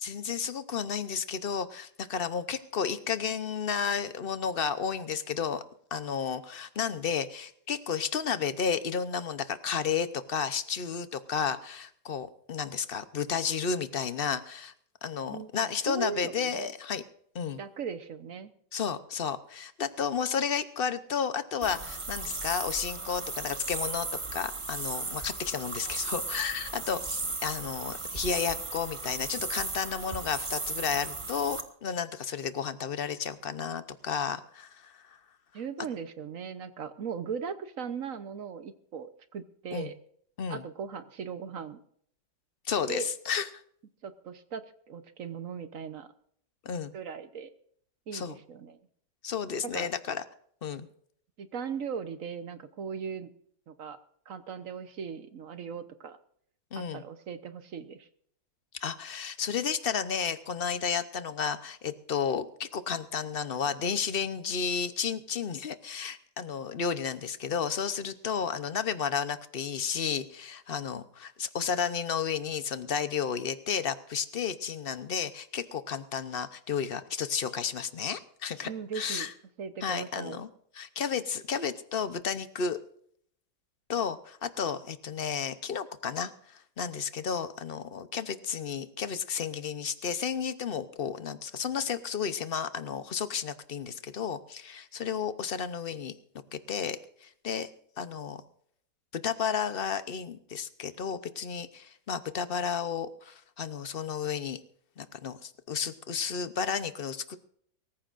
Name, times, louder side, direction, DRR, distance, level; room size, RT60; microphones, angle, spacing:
voice 1, 0.0-5.6 5.9-14.7 15.0-17.0 17.3-17.6 18.7-35.2 39.7-39.9 40.4-40.6 42.7-43.5 46.6-46.9 48.1-48.4 49.2-50.2 50.6-50.9 56.7-57.0 58.8-79.3 79.8-80.5 80.7-82.8 83.9-96.1 96.5-97.7 98.0-98.4 99.1-104.6 105.0-107.4, left 7 dB, 45° left, 12 dB, 0.7 m, -32 dB
voice 2, 15.3-16.7 17.5-18.5 27.2-27.3 35.5-39.9 40.5-41.8 42.9-43.1 44.0-46.1 46.9-47.5 48.1-48.8 49.7-49.9 51.4-53.3 53.7-54.0 54.3-56.2 56.7-58.1 78.6-79.3 79.6-80.4, right 6 dB, 55° right, 11 dB, 1.1 m, -38 dB
sound 1, 21.6-31.6, right 3 dB, 20° right, 0.9 m, -36 dB
24.0 x 14.5 x 2.5 m, 0.65 s
omnidirectional pair, 1.9 m